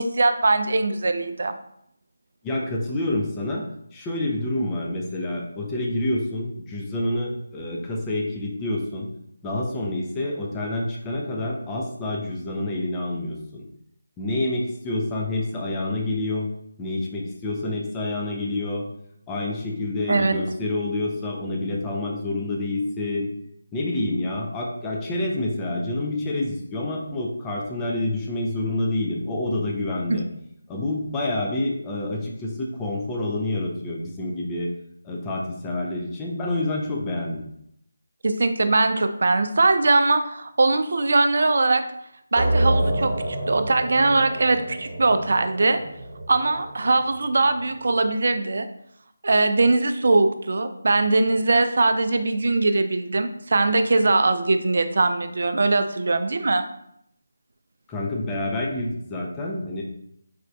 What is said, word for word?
hissiyat bence en güzeliydi. Ya katılıyorum sana. Şöyle bir durum var. Mesela otele giriyorsun, cüzdanını e, kasaya kilitliyorsun. Daha sonra ise otelden çıkana kadar asla cüzdanını eline almıyorsun. Ne yemek istiyorsan hepsi ayağına geliyor. Ne içmek istiyorsan hepsi ayağına geliyor. Aynı şekilde bir Evet. gösteri oluyorsa ona bilet almak zorunda değilsin. Ne bileyim ya, ak- ya çerez mesela, canım bir çerez istiyor ama bu kartım nerede diye düşünmek zorunda değilim. O odada güvende. Bu bayağı bir e, açıkçası konfor alanı yaratıyor bizim gibi e, tatil severler için. Ben o yüzden çok beğendim. Kesinlikle ben çok beğendim. Sadece ama olumsuz yönleri olarak bence havuzu çok küçüktü. Otel genel olarak evet küçük bir oteldi. Ama havuzu daha büyük olabilirdi. Ee, denizi soğuktu. Ben denize sadece bir gün girebildim. Sen de keza az girdin diye tahmin ediyorum. Öyle hatırlıyorum değil mi? Kanka beraber girdik zaten. Hani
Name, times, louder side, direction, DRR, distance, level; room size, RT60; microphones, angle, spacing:
voice 1, 0.0-1.6 20.1-20.3 30.1-30.2 38.2-41.8 42.3-45.8 46.3-48.7 49.2-56.6, right 3 dB, 60° right, 9 dB, 0.3 m, -21 dB
voice 2, 2.4-3.6 3.9-9.1 9.4-13.6 14.2-16.5 16.8-18.9 19.3-23.3 23.7-30.2 30.7-34.7 35.0-37.4 57.9-59.8, left 2 dB, 10° left, -2 dB, 0.4 m, -28 dB
sound 1, 42.4-47.7, right 1 dB, 35° right, 1.0 m, -27 dB
4.2 x 2.2 x 2.6 m, 0.74 s
figure-of-eight pair, 165°, 0 cm